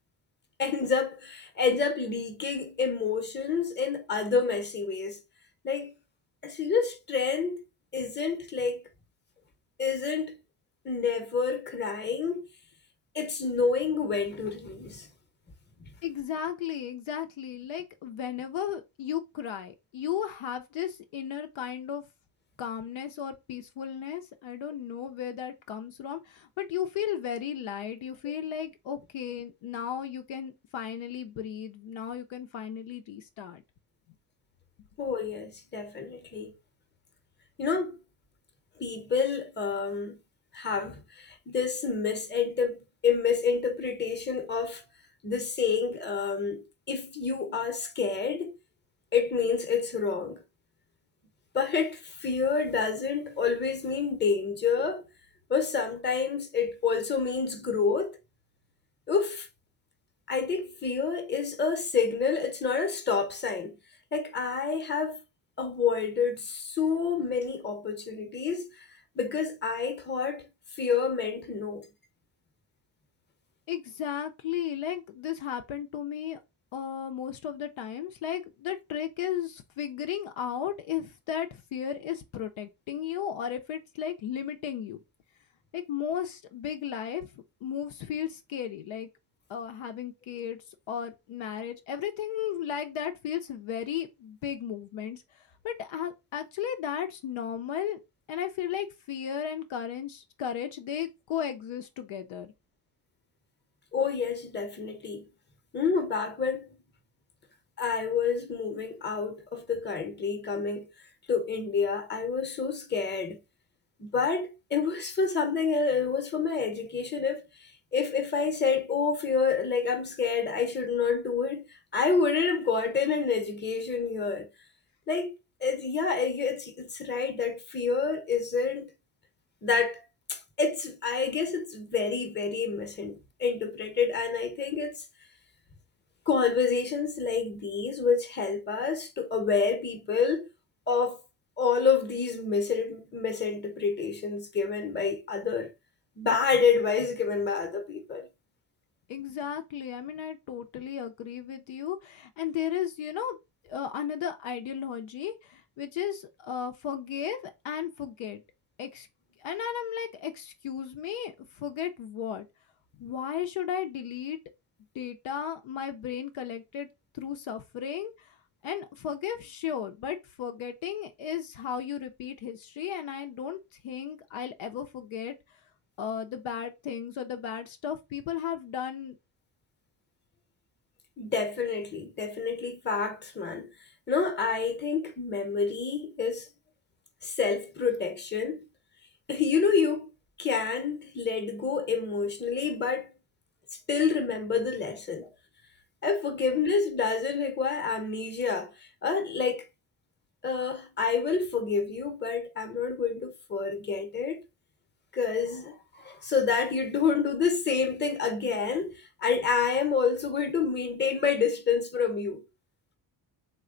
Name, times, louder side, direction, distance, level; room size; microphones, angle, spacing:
voice 1, 0.6-5.2 5.6-5.9 6.4-7.6 7.9-8.8 9.8-10.4 10.8-12.5 13.1-15.1 15.8-15.9 35.0-36.5 37.6-38.0 38.8-40.2 40.5-44.8 45.2-48.5 49.1-50.4 51.5-55.0 55.5-58.2 59.1-59.5 60.3-63.7 64.1-65.2 65.6-68.9 69.2-70.5 70.7-71.9 103.9-105.3 105.7-106.8 107.8-110.9 111.3-113.4 114.0-124.5 125.1-125.3 125.6-128.9 129.6-130.0 130.3-135.0 136.3-140.5 140.9-141.2 141.6-145.7 146.2-148.3 181.2-183.7 184.1-186.5 187.2-188.6 189.3-190.1 190.4-193.1 193.7-195.3 196.0-199.7 200.4-204.4 205.1-212.4, left 5 dB, 20° left, 0.8 m, -28 dB
voice 2, 16.0-22.0 22.6-33.6 73.7-76.4 76.7-85.0 85.7-87.3 87.6-89.1 89.5-90.6 90.9-95.2 95.6-98.0 98.3-102.5 149.1-153.4 153.6-157.4 157.6-158.4 158.8-159.1 159.4-162.5 163.0-164.4 164.9-166.9 167.1-168.3 168.6-173.6 173.8-175.4 176.0-179.1 195.2-195.3, left 9 dB, 65° left, 0.6 m, -35 dB
3.2 x 2.2 x 3.7 m
cardioid pair, 75°, 50 cm